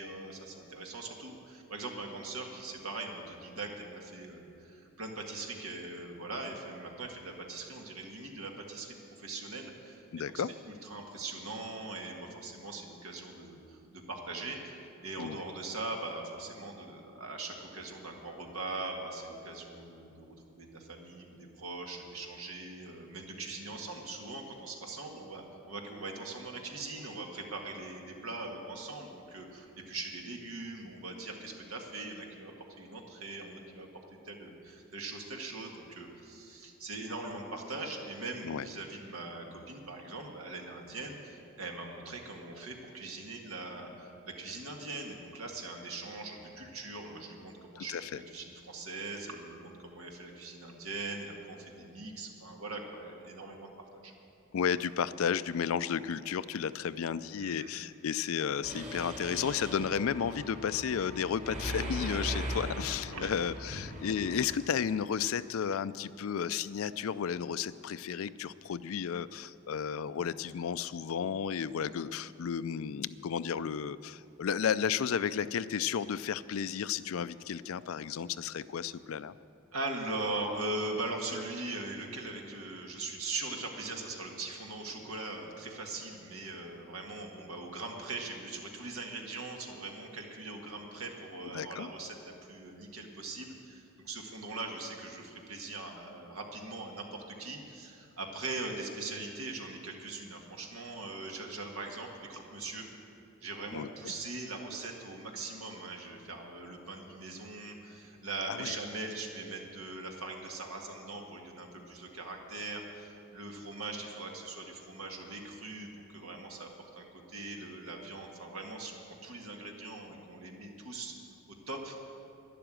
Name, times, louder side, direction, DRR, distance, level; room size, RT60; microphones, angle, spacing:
voice 1, 0.0-10.0 10.7-33.9 34.2-54.1 57.4-57.7 63.1-63.3 63.7-63.8 79.7-102.9 103.4-121.1 121.5-122.0, right 2 dB, 85° right, 1 dB, 1.8 m, -41 dB
voice 2, 10.1-10.5 15.2-15.4 38.4-38.7 47.8-48.2 54.5-79.3 91.5-91.9 103.7-104.1 108.5-108.8, left 7 dB, 75° left, 15 dB, 0.4 m, -33 dB
Mechanisms, 58.6-64.5, equal, 35° right, 2.0 m, -39 dB
12.0 x 11.0 x 7.6 m, 2.6 s
head